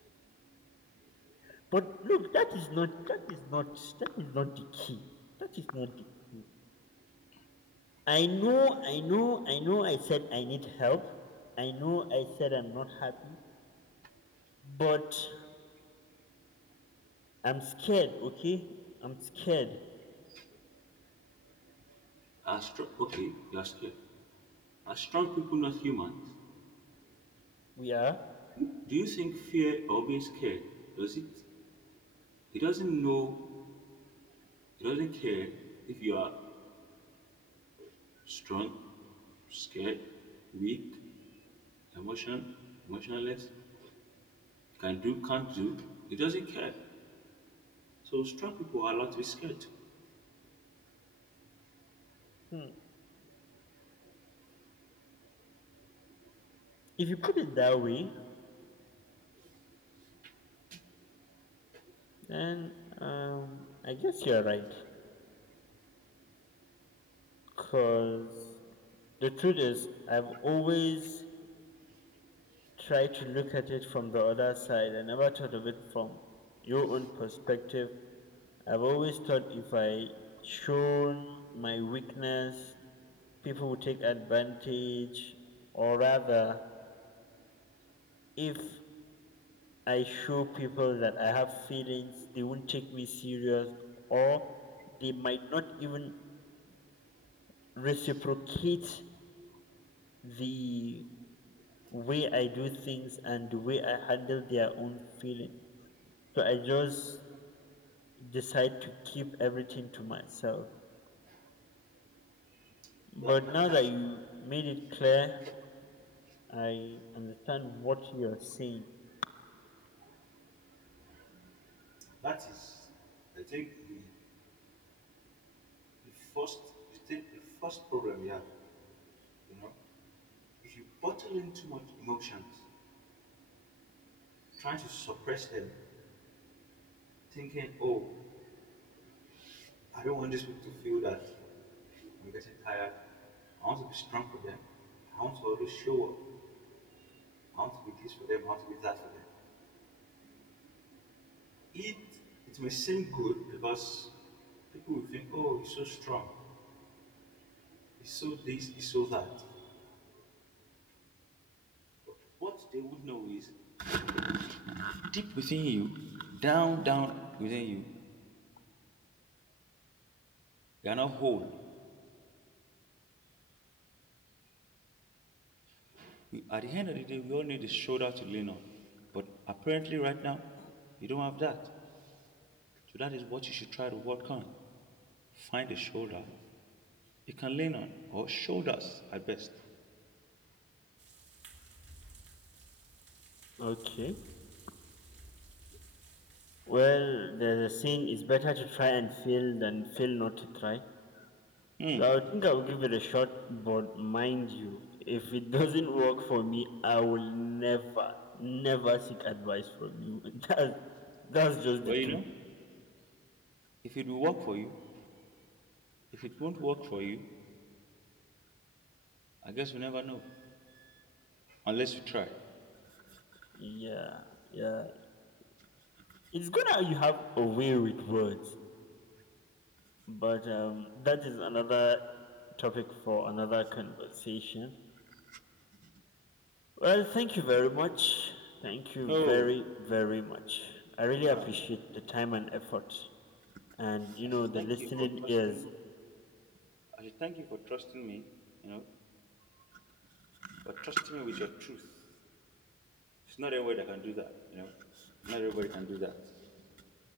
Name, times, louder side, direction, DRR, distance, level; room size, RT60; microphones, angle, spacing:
voice 1, 1.7-5.0 5.5-5.9 6.3-6.4 8.1-11.0 11.6-13.4 14.6-15.4 17.4-18.6 19.0-19.8 27.8-28.2 52.5-52.7 57.0-58.1 62.3-62.7 63.0-64.8 67.6-68.3 69.2-71.2 72.8-76.2 76.7-77.9 78.7-80.1 80.4-82.7 83.4-85.3 85.7-86.6 88.4-88.8 89.9-93.7 94.1-94.4 95.0-96.1 97.8-99.0 100.2-101.0 101.9-105.5 106.3-107.2 108.2-110.6 113.2-115.4 116.5-118.8 193.6-194.2 196.7-200.8 201.2-201.3 202.0-204.8 205.1-210.7 211.3-212.2 223.6-224.2 224.5-224.9 226.3-228.4 230.1-232.0 232.6-234.7 236.8-243.1 243.8-245.6, left 3 dB, 45° left, 13 dB, 0.5 m, -32 dB
voice 2, 22.4-23.9 24.9-26.2 28.6-30.6 31.0-31.2 32.5-33.4 34.8-35.5 35.9-36.3 37.8-37.9 38.3-38.7 39.5-40.0 40.5-40.8 41.9-42.4 42.9-43.4 44.8-45.8 46.1-46.8 48.1-49.6 113.2-113.4 113.7-113.8 122.2-122.7 123.5-124.0 126.4-126.6 127.1-127.2 127.6-128.4 129.5-129.7 131.0-132.4 134.6-135.7 137.4-138.1 139.5-139.6 139.9-141.2 142.2-142.9 143.6-144.6 145.1-146.1 147.5-149.0 151.7-152.0 152.6-154.1 154.9-156.3 158.0-159.3 162.4-163.4 163.8-165.9 166.3-167.8 170.8-171.5 176.0-178.6 179.1-179.2 179.7-180.4 181.0-181.6 182.9-184.4 185.5-186.3 187.4-189.5 201.8-202.1 211.9-212.2 214.0-214.7 216.2-217.2 219.4-220.2 221.7-222.3 239.1-239.5 241.3-241.5 244.5-245.7 247.0-247.4 247.7-248.2 248.6-248.8 250.5-251.8 253.4-254.7 255.2-256.1, right 3 dB, 45° right, 8 dB, 0.7 m, -35 dB
sound 1, 191.0-197.0, right 2 dB, 85° right, 2.6 m, -56 dB
28.5 x 20.0 x 7.7 m, 2.6 s
head